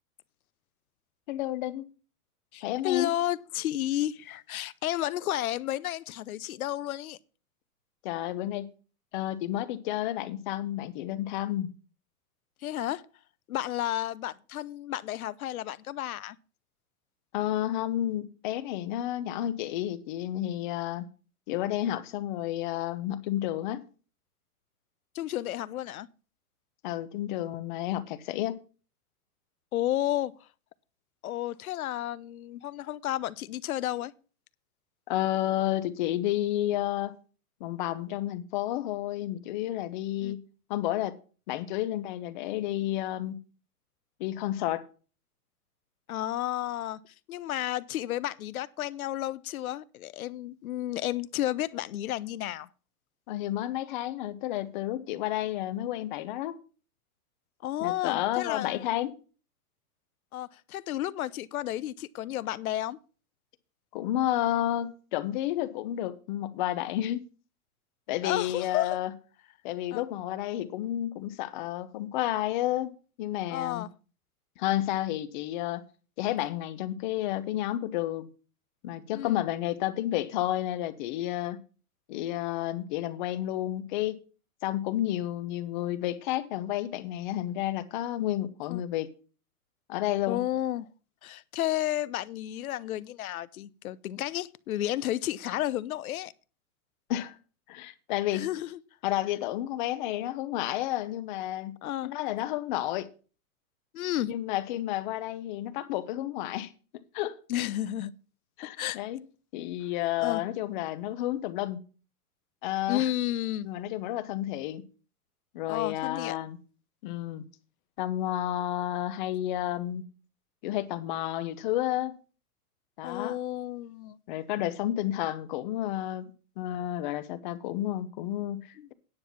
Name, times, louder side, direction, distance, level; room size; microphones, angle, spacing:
voice 1, 1.3-1.8 2.6-3.1 8.0-8.7 9.1-11.7 17.3-21.1 21.5-23.8 26.8-28.6 35.1-37.2 37.6-40.4 40.7-41.2 41.5-43.4 44.2-44.8 53.3-56.6 57.8-59.2 63.9-67.2 68.1-69.1 69.6-72.9 73.2-73.9 74.6-75.8 76.2-78.3 78.8-81.6 82.1-84.2 84.6-89.1 89.9-90.4 97.1-97.3 97.7-98.5 99.0-101.8 102.0-103.1 104.3-106.7 107.1-107.4 108.6-109.2 109.5-111.8 112.6-113.1 113.6-114.8 115.5-116.6 117.0-117.4 118.0-120.0 120.6-122.2 123.0-123.4 124.3-128.9, left 13 dB, 30° left, 0.8 m, -31 dB
voice 2, 2.5-7.2 12.6-13.0 13.5-16.4 25.1-26.1 29.7-30.3 31.2-34.1 40.2-40.3 46.1-47.0 47.3-52.7 57.6-58.9 60.3-63.0 68.2-68.9 69.9-70.0 73.5-73.9 79.1-79.4 88.7-88.8 90.3-90.9 91.2-96.3 98.3-98.8 101.8-102.1 103.9-104.3 107.5-108.1 108.8-109.0 110.2-110.4 112.9-113.7 115.7-116.4 123.0-124.2 128.8-128.9, left 13 dB, 65° left, 0.8 m, -32 dB
9.9 x 7.4 x 5.9 m
hypercardioid pair, 150°, 45 cm